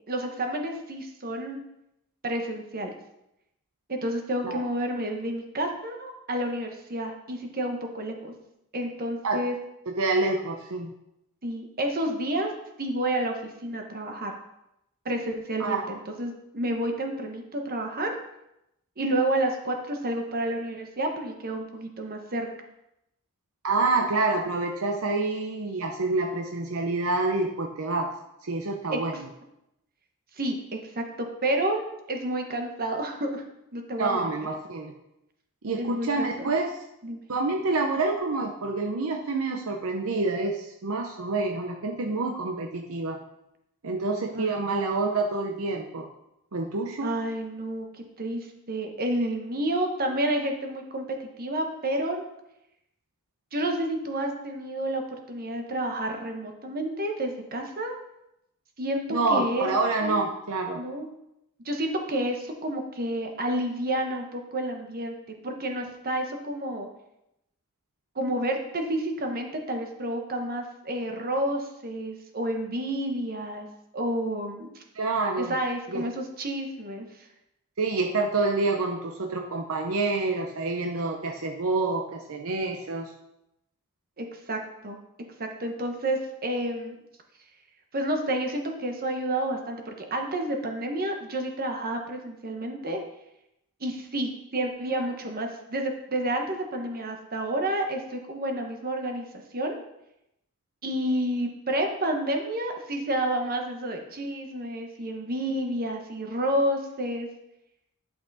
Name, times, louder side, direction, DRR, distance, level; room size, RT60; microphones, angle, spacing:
voice 1, 0.1-1.6 2.2-2.9 3.9-8.3 8.7-9.5 11.4-12.5 12.8-14.3 15.0-18.1 19.0-22.5 28.9-29.0 30.4-33.4 33.7-34.3 35.8-36.5 37.0-37.2 44.3-44.5 47.0-51.1 51.4-52.2 53.5-55.0 55.3-57.9 58.8-59.0 59.3-59.7 60.0-60.2 60.7-61.1 61.6-65.2 65.4-66.9 68.1-73.7 73.9-74.8 75.4-77.1 84.2-85.0 85.4-87.0 87.9-93.0 93.8-99.3 99.5-99.8 100.8-107.3, right 1 dB, 40° right, 3 dB, 1.3 m, -30 dB
voice 2, 9.9-10.9 15.6-15.9 23.6-28.1 28.4-29.2 34.0-34.9 35.6-36.7 37.3-43.2 43.8-46.1 46.5-47.2 59.1-60.8 74.9-75.5 75.9-76.0 77.8-83.1, right 3 dB, 65° right, 3 dB, 0.8 m, -27 dB
11.0 x 5.9 x 4.1 m, 0.84 s
head